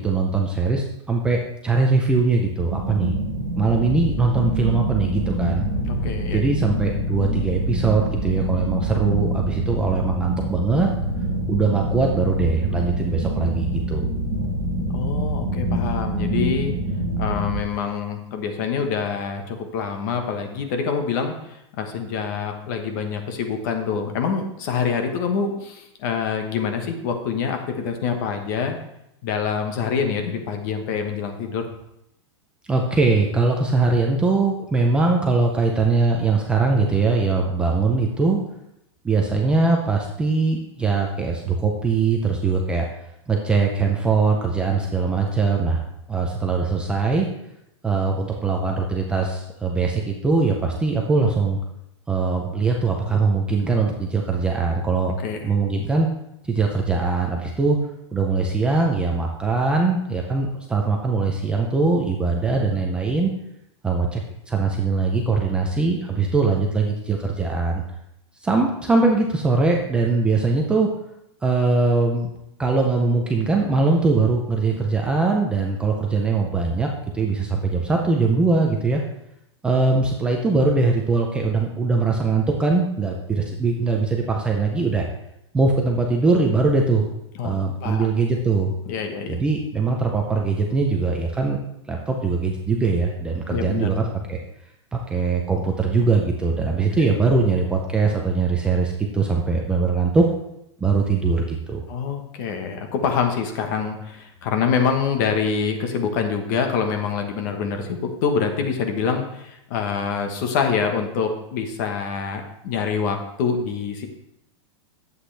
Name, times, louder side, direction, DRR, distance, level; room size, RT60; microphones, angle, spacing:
voice 1, 0.0-3.2 3.6-5.7 6.3-10.9 11.5-14.1 32.7-38.4 39.0-42.9 43.3-45.8 46.1-47.3 47.8-51.6 52.1-55.1 55.4-56.1 56.5-57.8 58.1-63.3 63.8-64.2 64.5-67.8 68.4-70.9 71.4-72.3 72.6-76.9 77.1-79.0 79.6-85.1 85.5-87.0 87.4-88.7 89.3-91.6 91.9-94.4 94.9-100.3 100.8-101.9, right 3 dB, 5° right, 0 dB, 0.5 m, -21 dB
sound 1, 2.6-17.6, right 1 dB, 50° right, 1.9 m, -26 dB
voice 2, 5.9-6.4 14.9-16.7 17.2-28.8 29.2-31.7 55.2-55.5 87.4-88.1 88.9-89.3 93.5-93.9 101.9-114.1, left 6 dB, 40° left, 5 dB, 1.2 m, -25 dB
10.0 x 8.1 x 3.3 m, 0.81 s
supercardioid pair, 170°, 15 cm